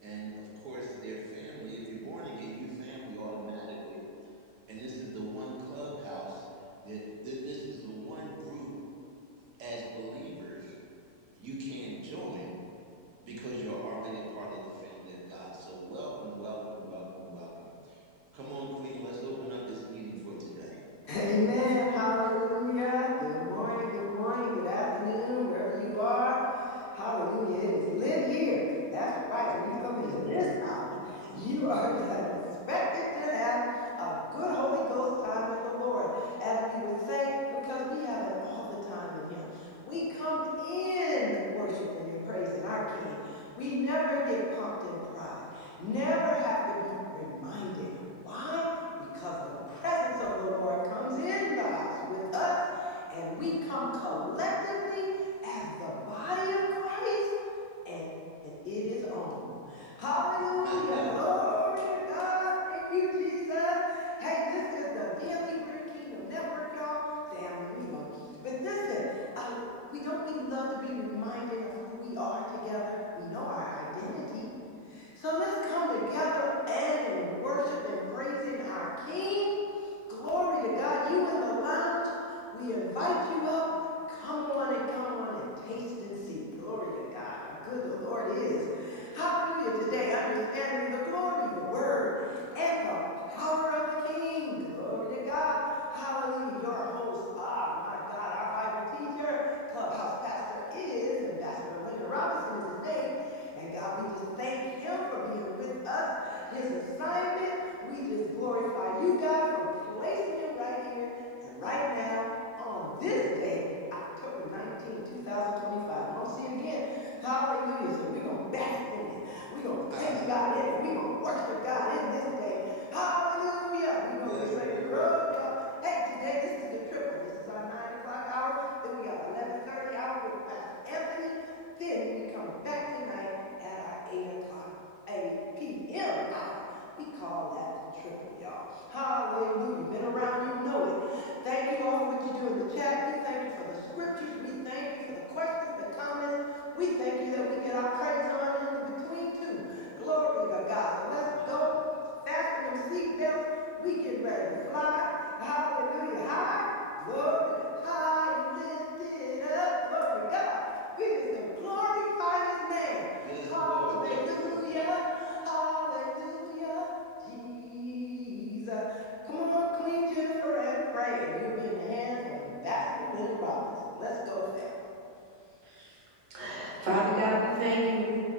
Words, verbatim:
And of course, their family, if you're born again, you family automatically. And this is the one clubhouse, that this is the one group as believers you can't join because you're already part of the family of God. So welcome, welcome, welcome, welcome. Come on, Queen, let's open up this meeting for today. Amen. Hallelujah. Good morning, good morning, good afternoon, wherever you are. Hallelujah. If you live here, that's right. When you come into this house, you are expected to have a good Holy Ghost time with the Lord, as we would say, because we have it all the time with Him. We come in worshiping and praising our King. We never get pumped in pride. Never have to be reminded. Why? Because the presence of the Lord comes in the house with us, and we come collectively as the body of Christ, and, and it is on. Hallelujah. Glory to God. Thank you, Jesus. Hey, this is the Daily Bread Kingdom Network, y'all. Family, we gonna keep it. Listen, uh, we don't we love to be reminded of who we are together. We know our identity. So let's come together and worship and praising our King. Glory to God. You in the lounge, we invite you up. Come on and come on and taste and see. Glory to God. How good the Lord is. Hallelujah. Today, understanding the glory of the Word and the power of the King. Glory to God. Hallelujah. Your host, ah, my God, our Bible teacher, Clubhouse Pastor is Ambassador Leonard Robinson is his name. And God, we just thank Him for being with us. His assignment, we just glorify you, God, for placing Him right here and right now on this day, October nineteenth, two thousand twenty-five. We're going to see it again. Hallelujah. So we're going to bask in it. We're going to praise God in it. We're going to worship God in this day. Hallelujah. We're going to get ready to roll. Hey, today this is the triple. This is our nine o'clock hour. Then we got eleven thirty hour with Pastor Anthony. Then we come back tonight at our eight o'clock p m hour. We call that the triple, y'all. Hallelujah. Been around, you know it. Thank you all for what you do in the chat. We thank you for the scriptures. We thank you for the questions, the comments. We thank you that we get our praise on in between too. Glory to God. So let's go. Fasten them seatbelts. We get ready to fly. Hallelujah. High. Glory. High and lifted up. Glory to God. We just going to glorify His name. Hallelujah. Hallelujah. Jesus. Come on, Queen Jennifer, and pray. You'll be in the hands of Ambassador Leonard Robinson. Let's go there. Father God, we thank you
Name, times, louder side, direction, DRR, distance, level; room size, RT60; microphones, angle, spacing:
voice 1, 0.0-4.0 4.7-8.7 9.6-10.7 11.3-12.5 13.2-18.0 18.3-20.8 30.0-30.4 30.9-31.4 60.6-61.2 119.9-120.1 122.5-122.6 124.2-125.0 151.4-151.5 163.2-164.6, right 1 dB, 70° right, -4 dB, 1.0 m, -40 dB
voice 2, 21.0-28.6 28.9-32.4 32.7-57.3 57.8-58.1 58.4-69.6 69.9-74.5 74.9-112.3 112.6-133.3 133.6-134.7 135.1-137.7 137.9-151.8 152.3-156.7 156.9-160.6 161.0-166.9 167.2-174.7, left 1 dB, 65° left, -6 dB, 0.5 m, -32 dB
voice 3, 175.6-176.0 176.3-178.2, equal, 45° right, -6 dB, 0.7 m, -29 dB
3.4 x 3.2 x 2.4 m, 2.6 s
omnidirectional pair, 1.5 m